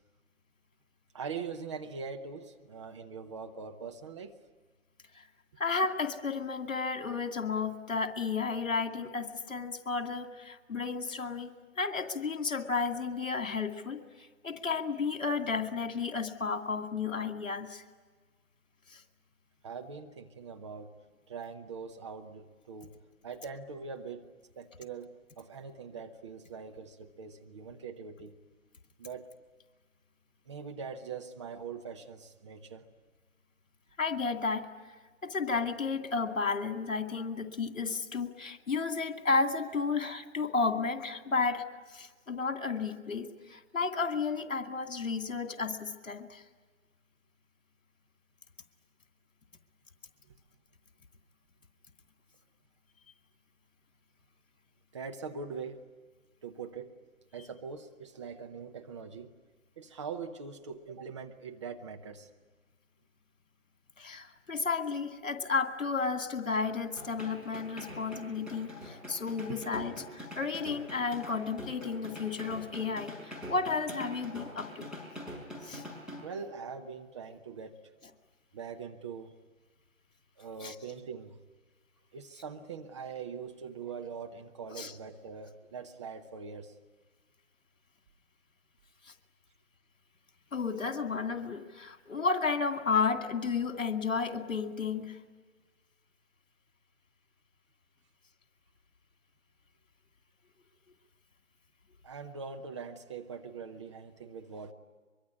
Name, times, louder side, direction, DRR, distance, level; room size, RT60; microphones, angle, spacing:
voice 1, 1.1-4.4 8.5-8.6 19.6-20.9 21.3-22.9 23.2-24.2 24.6-28.3 29.0-29.3 30.5-32.9 54.9-55.9 56.4-57.0 57.3-59.3 59.8-62.3 69.5-69.6 76.2-77.9 78.5-79.3 80.4-81.4 82.1-86.7 102.0-104.7, right 5 dB, 20° right, 4 dB, 0.8 m, -42 dB
voice 2, 5.6-11.5 11.8-17.8 18.9-19.0 34.0-34.7 35.2-41.6 41.9-46.4 64.0-75.0 75.6-75.8 80.6-80.7 84.7-84.9 89.1-89.2 90.5-95.2, left 4 dB, 65° left, 6 dB, 2.5 m, -32 dB
sound 1, 67.0-76.2, equal, ahead, 5.4 m, -44 dB
24.0 x 23.5 x 9.8 m, 1.3 s
figure-of-eight pair, 140°, 41 cm